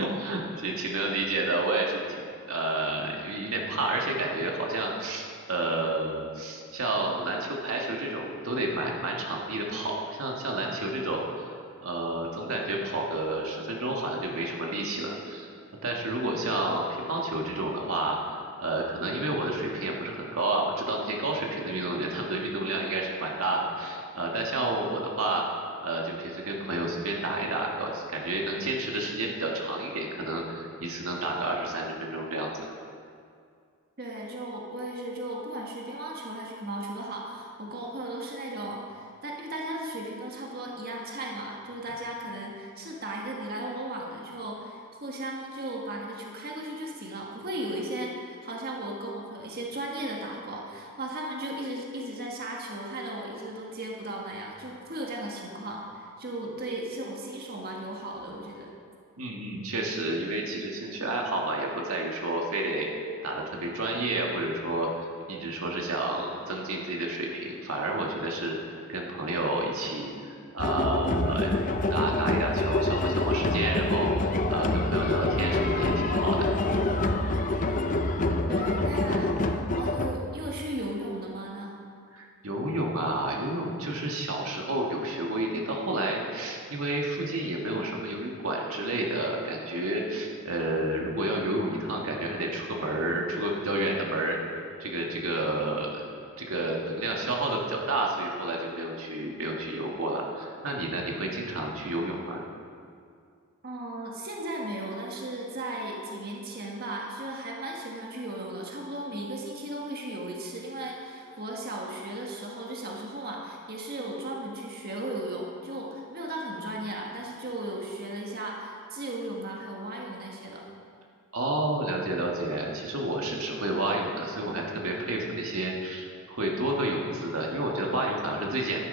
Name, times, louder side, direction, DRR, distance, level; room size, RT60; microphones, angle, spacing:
voice 1, 0.0-11.5 11.8-15.5 15.8-18.2 18.6-25.4 25.8-32.6 59.2-62.9 63.2-70.1 70.5-71.6 71.9-76.4 82.1-94.4 94.8-96.1 96.4-102.4 121.3-128.8, right 2 dB, 85° right, -1 dB, 1.7 m, -30 dB
voice 2, 34.0-58.7 78.5-81.7 103.6-120.7, right 1 dB, 45° right, -1 dB, 1.5 m, -36 dB
Sommersonnenwende Glastonbury Tor, 70.6-80.2, left 2 dB, 35° left, 0.6 m, -26 dB
12.5 x 10.0 x 5.5 m, 2.3 s
head